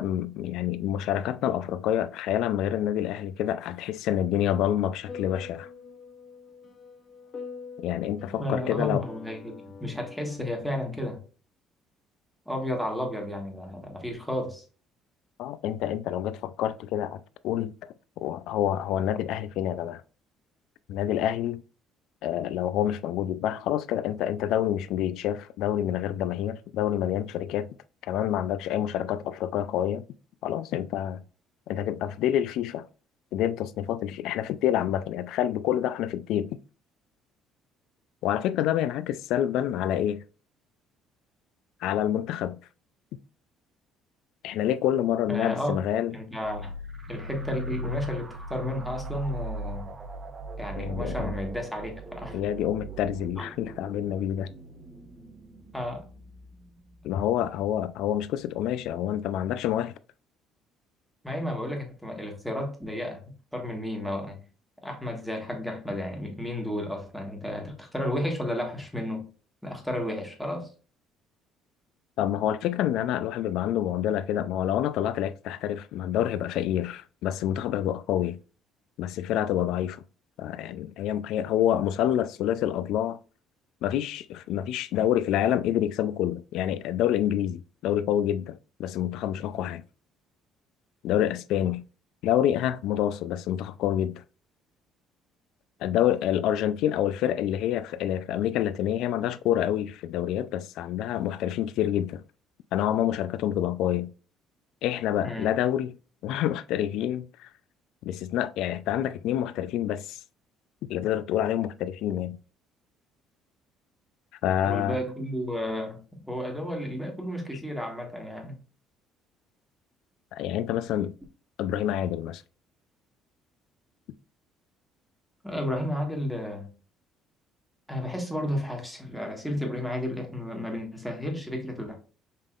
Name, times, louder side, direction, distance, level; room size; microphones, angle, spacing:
voice 1, 0.0-5.7 7.8-9.1 15.4-17.7 18.2-20.0 20.9-21.6 22.2-27.7 28.0-30.0 30.4-31.2 31.7-32.9 33.3-36.5 38.2-40.2 41.8-42.6 44.4-46.1 50.8-51.3 52.3-54.5 57.0-59.9 72.2-78.4 79.0-80.0 80.4-83.2 83.8-89.8 91.0-91.8 92.2-94.2 95.8-102.2 102.7-104.1 104.8-105.9 106.2-107.5 108.0-110.2 110.9-112.4 114.4-115.0 120.3-121.1 121.6-122.4, left 11 dB, 75° left, 0.3 m, -27 dB
sound 1, 5.1-10.4, left 5 dB, 40° left, 1.0 m, -44 dB
voice 2, 8.4-11.2 12.5-14.6 45.3-45.8 46.1-46.7 47.1-49.9 50.6-52.4 53.4-53.5 55.7-56.0 61.2-64.4 64.8-69.3 69.6-70.7 105.2-105.5 114.6-118.6 125.4-126.7 127.9-132.0, left 1 dB, ahead, 1.4 m, -32 dB
sound 2, 46.4-57.8, right 1 dB, 25° right, 0.7 m, -39 dB
5.5 x 3.6 x 2.4 m
cardioid pair, 130°, 0 cm